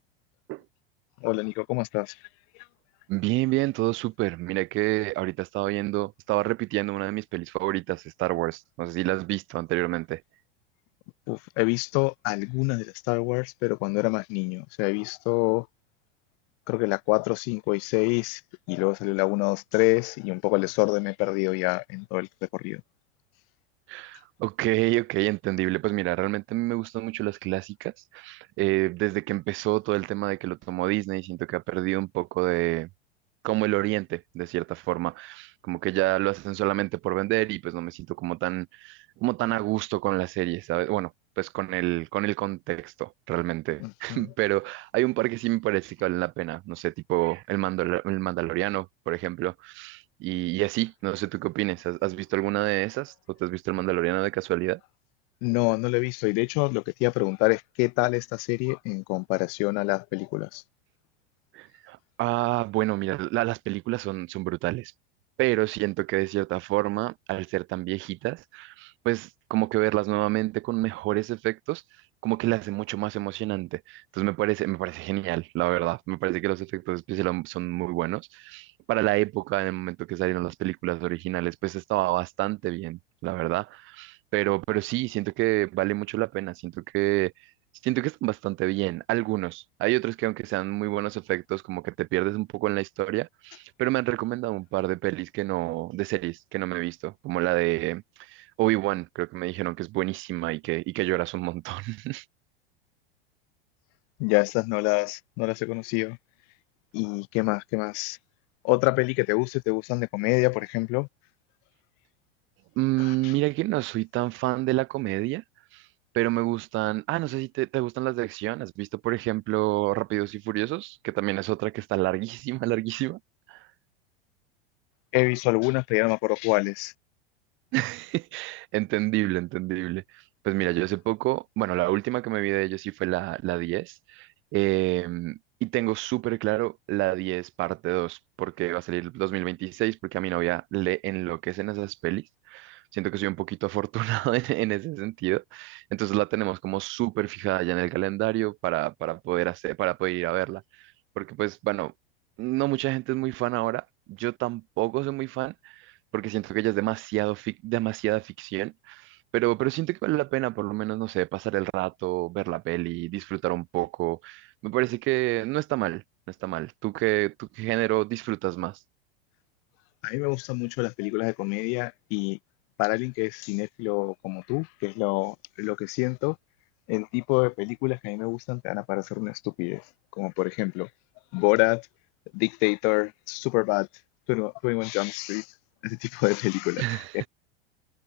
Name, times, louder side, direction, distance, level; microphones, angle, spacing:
voice 1, 1.2-2.2 11.3-15.7 16.7-18.4 18.7-22.3 22.5-22.8 43.8-44.3 55.4-60.6 104.2-106.2 106.9-108.2 108.6-111.1 113.0-113.3 125.1-126.9 170.0-172.4 172.8-176.4 176.9-179.8 180.2-180.9 181.3-181.9 182.3-183.9 184.3-185.5 185.8-187.3, left 38 dB, 50° left, 1.8 m, -26 dB
voice 2, 3.1-10.2 23.9-32.9 33.4-41.1 41.4-54.8 61.5-64.9 65.4-71.8 72.2-87.3 87.8-98.0 98.3-102.2 112.8-115.4 115.7-115.8 116.1-123.2 123.5-123.6 127.7-130.0 130.4-150.6 151.2-151.9 152.4-155.8 156.1-166.0 166.4-168.8 186.8-187.3, right 19 dB, 40° right, 1.4 m, -28 dB
figure-of-eight pair, 90°, 30 cm